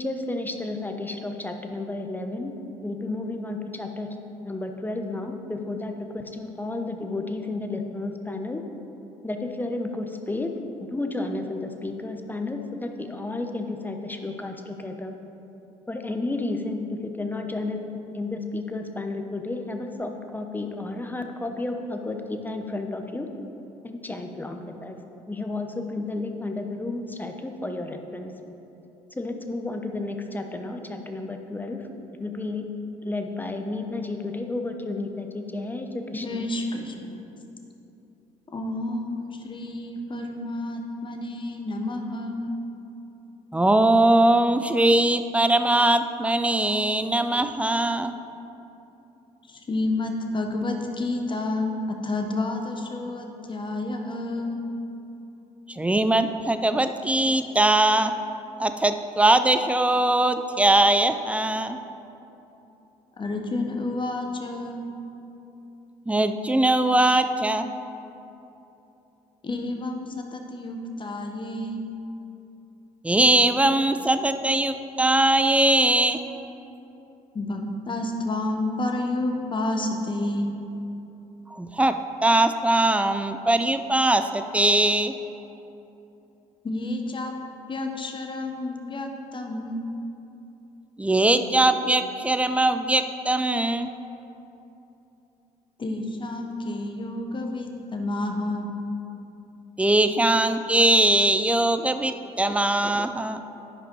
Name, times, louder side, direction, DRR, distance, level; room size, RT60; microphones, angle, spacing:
voice 1, 0.0-2.5 2.8-4.1 4.4-8.6 9.2-10.5 10.8-15.1 15.9-17.8 18.1-23.3 23.8-24.9 25.3-28.3 29.2-31.8 32.1-32.6 33.0-36.4, left 2 dB, 10° left, 5 dB, 0.9 m, -32 dB
voice 2, 36.1-37.2 38.5-42.6 49.5-54.7 63.2-64.9 69.4-71.9 77.3-80.5 86.6-87.3 87.7-90.0 95.8-98.7, left 2 dB, 30° left, 3 dB, 1.2 m, -30 dB
voice 3, 43.5-48.2 55.7-58.1 58.6-61.8 66.1-67.6 73.0-76.2 81.5-85.1 91.0-93.9 99.8-103.4, right 1 dB, 10° right, 9 dB, 0.5 m, -21 dB
11.0 x 5.1 x 4.7 m, 2.9 s
hypercardioid pair, 60°, 16 cm